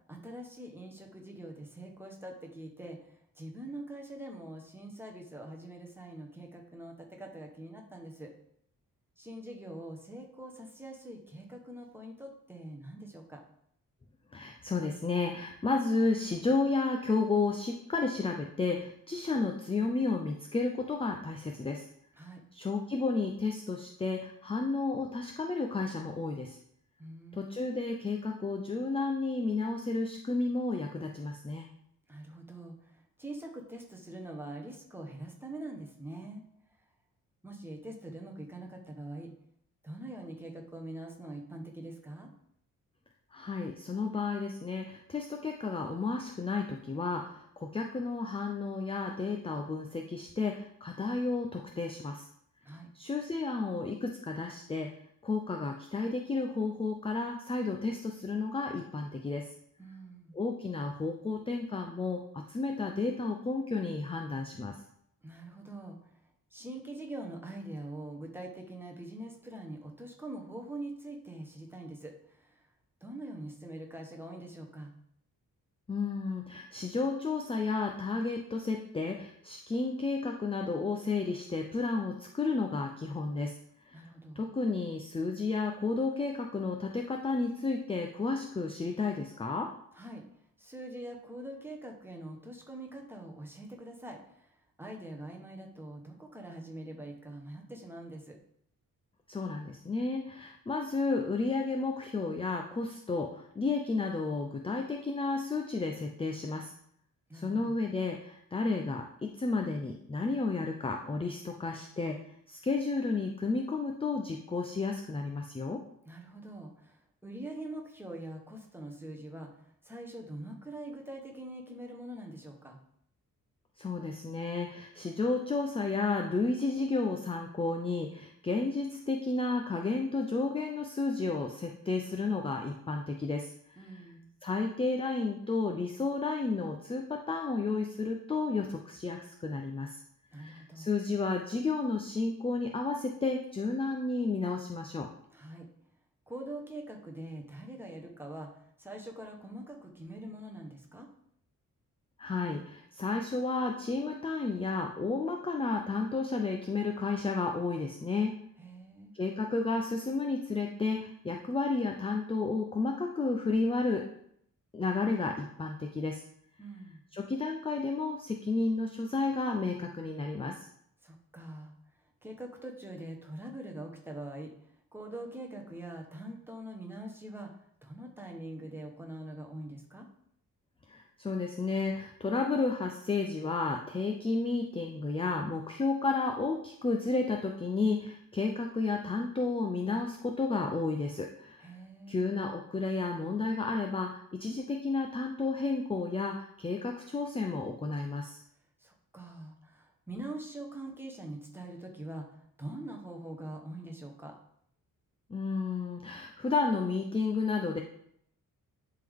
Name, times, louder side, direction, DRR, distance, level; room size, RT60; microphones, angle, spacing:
voice 1, 0.1-8.3 9.2-13.4 22.2-22.4 27.0-27.8 32.1-36.4 37.4-39.3 39.8-42.3 52.6-52.9 59.8-60.4 65.2-66.0 66.5-72.6 73.0-74.9 83.9-84.4 89.9-90.2 90.6-94.5 94.8-98.4 107.3-107.7 116.1-119.5 119.8-122.8 133.8-134.3 140.3-140.9 145.3-145.7 146.3-148.5 148.8-151.1 158.6-159.1 166.6-167.0 171.0-171.7 172.2-174.5 174.9-177.5 177.8-180.1 191.6-192.2 198.8-204.4, right 1 dB, 5° right, 1 dB, 1.1 m, -44 dB
voice 2, 14.3-21.9 22.5-26.6 27.3-31.7 43.3-52.3 52.9-54.9 55.2-59.5 60.3-64.8 75.9-83.5 83.9-84.0 84.4-89.7 99.3-106.7 107.3-112.2 112.5-115.8 123.8-134.0 134.4-140.0 140.4-145.1 152.2-158.4 159.1-164.1 164.7-166.2 167.1-170.7 180.9-191.7 192.1-198.4 205.3-207.8, left 3 dB, 15° left, 3 dB, 0.5 m, -32 dB
10.5 x 3.8 x 3.5 m, 0.71 s
wide cardioid pair, 135°, 33 cm